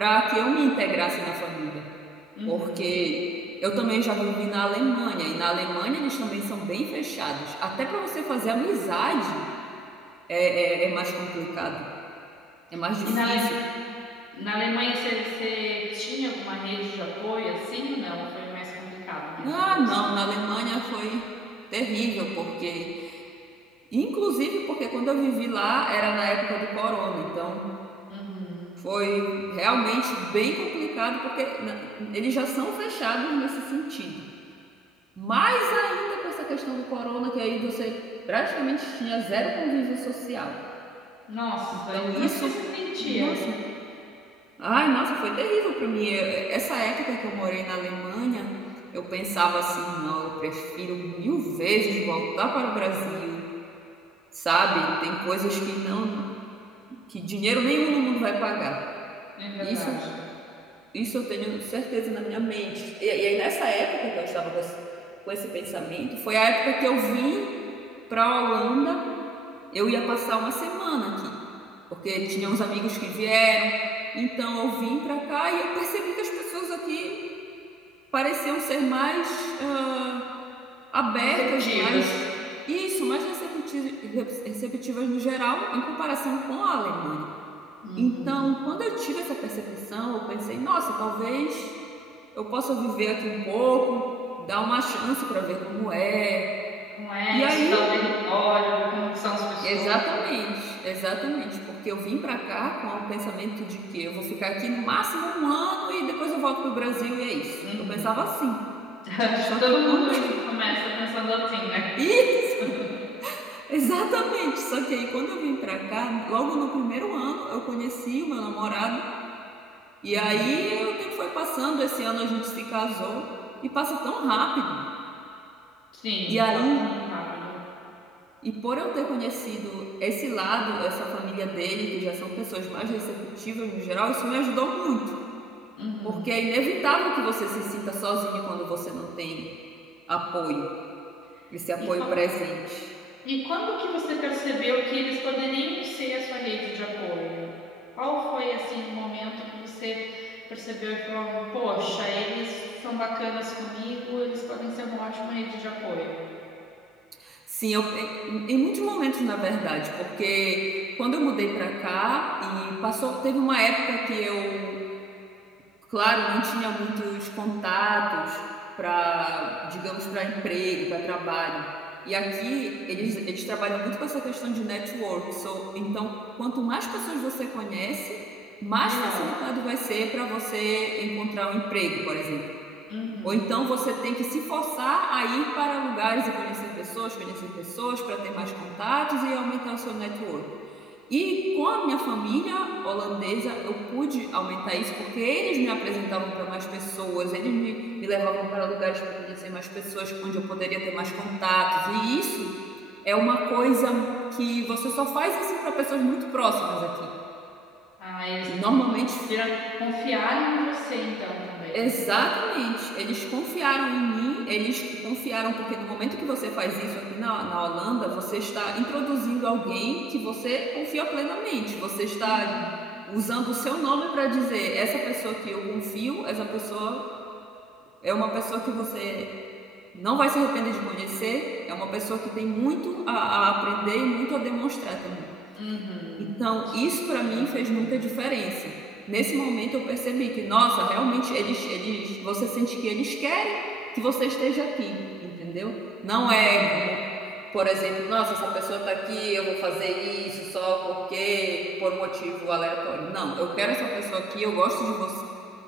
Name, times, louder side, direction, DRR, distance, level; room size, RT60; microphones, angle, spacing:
voice 1, 0.0-1.9 2.5-3.2 3.6-9.5 10.3-11.9 12.7-13.4 19.4-21.3 21.7-23.2 23.9-27.7 28.8-34.2 35.2-38.0 38.3-40.6 41.7-42.5 43.1-43.5 44.6-48.5 48.9-53.5 54.3-56.2 56.9-58.8 59.6-60.0 60.9-64.8 65.3-67.5 68.1-69.1 69.7-71.3 71.9-73.8 74.1-77.2 78.1-80.3 80.9-82.1 82.7-87.3 88.0-91.7 92.3-94.0 94.4-96.5 97.3-97.9 99.6-108.6 109.5-110.3 112.0-112.5 113.2-119.1 120.0-123.3 123.6-124.8 126.3-126.8 128.4-135.1 136.0-139.5 140.1-140.7 141.5-142.9 151.9-152.1 157.2-164.8 165.9-168.4 168.8-171.7 172.0-178.2 178.6-182.4 183.2-190.5 191.1-202.5 203.0-207.1 208.5-209.3 211.7-222.6 223.1-227.0 228.0-229.3 229.9-235.3 236.2-238.7 239.1-243.6 243.9-245.8 246.0-247.0 247.5-255.2, right 3 dB, 30° right, 0 dB, 1.5 m, -27 dB
voice 2, 2.4-2.9 13.0-13.5 14.4-19.9 28.1-28.8 41.3-43.3 59.4-60.2 72.1-72.5 81.4-82.1 87.8-88.5 96.9-100.2 107.6-108.2 109.0-112.0 112.7-112.9 120.1-120.5 125.9-127.6 135.8-136.3 142.0-142.1 143.2-147.5 148.0-156.2 172.9-173.1 178.8-179.3 182.9-183.5 200.9-201.1 208.0-208.5 209.3-209.5 209.8-211.8 222.2-222.7 235.6-236.3 236.8-236.9 237.3-237.4 237.7-237.9 246.2-246.7, left 1 dB, 70° left, -6 dB, 3.1 m, -29 dB
14.0 x 13.5 x 3.0 m, 2.8 s
hypercardioid pair, 80°, 0 cm